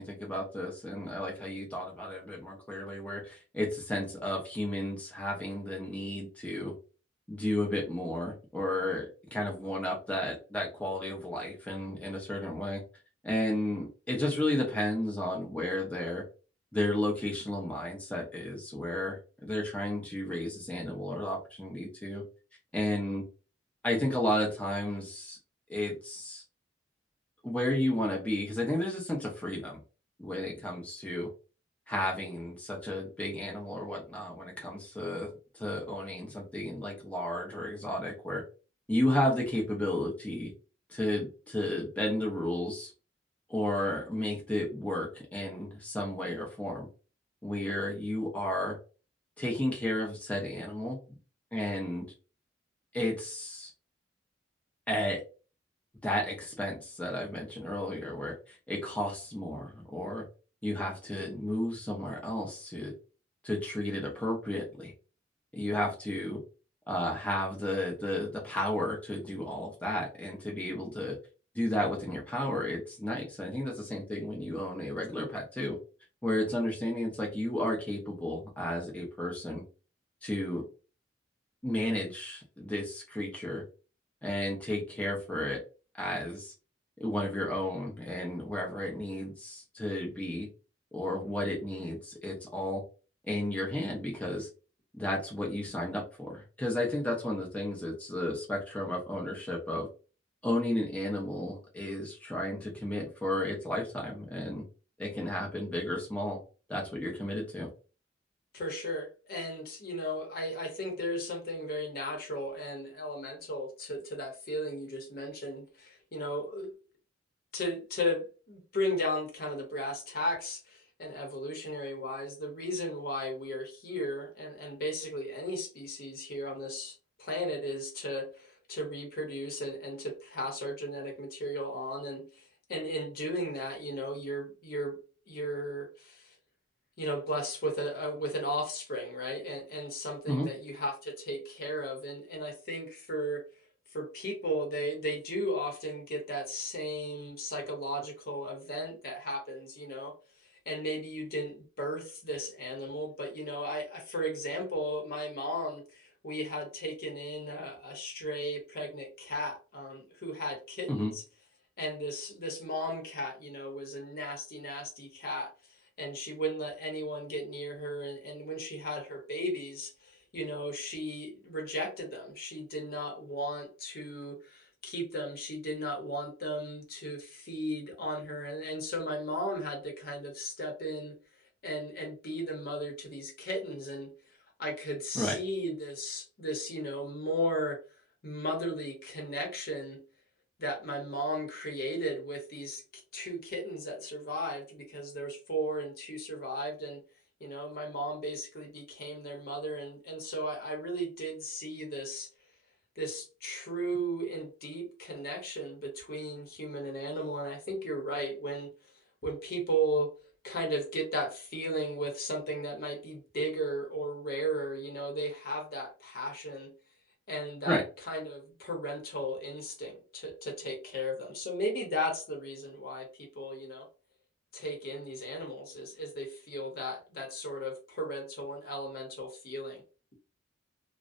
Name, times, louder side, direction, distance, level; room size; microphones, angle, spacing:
voice 1, 0.0-6.7 7.3-9.1 9.3-12.8 13.2-16.2 16.7-22.2 22.7-23.2 23.8-25.4 25.7-26.4 27.4-29.8 30.2-31.3 31.9-38.4 38.9-40.5 40.9-42.9 43.5-46.9 47.4-48.8 49.4-51.0 51.5-52.1 52.9-53.7 54.9-55.2 56.0-60.2 60.6-62.9 63.4-64.9 65.5-66.4 66.9-71.1 71.5-75.8 76.2-79.6 80.2-80.6 81.6-83.6 84.2-85.6 86.0-86.5 87.0-90.5 90.9-92.8 93.2-94.5 94.9-99.9 100.4-104.7 105.0-106.4 106.7-107.7 140.3-140.5 160.9-161.1 185.1-185.3 217.6-217.8, left 1 dB, 10° left, 0.5 m, -33 dB
voice 2, 108.5-116.7 117.5-135.0 135.3-136.3 137.0-143.4 143.9-150.1 150.7-161.2 161.8-165.5 166.0-181.2 181.6-184.1 184.6-187.8 188.2-190.0 190.6-192.8 193.1-197.0 197.4-202.3 203.0-208.7 209.2-210.1 210.4-216.7 217.3-223.9 224.5-229.8, equal, 55° left, 0.8 m, -36 dB
2.5 x 2.0 x 2.4 m
head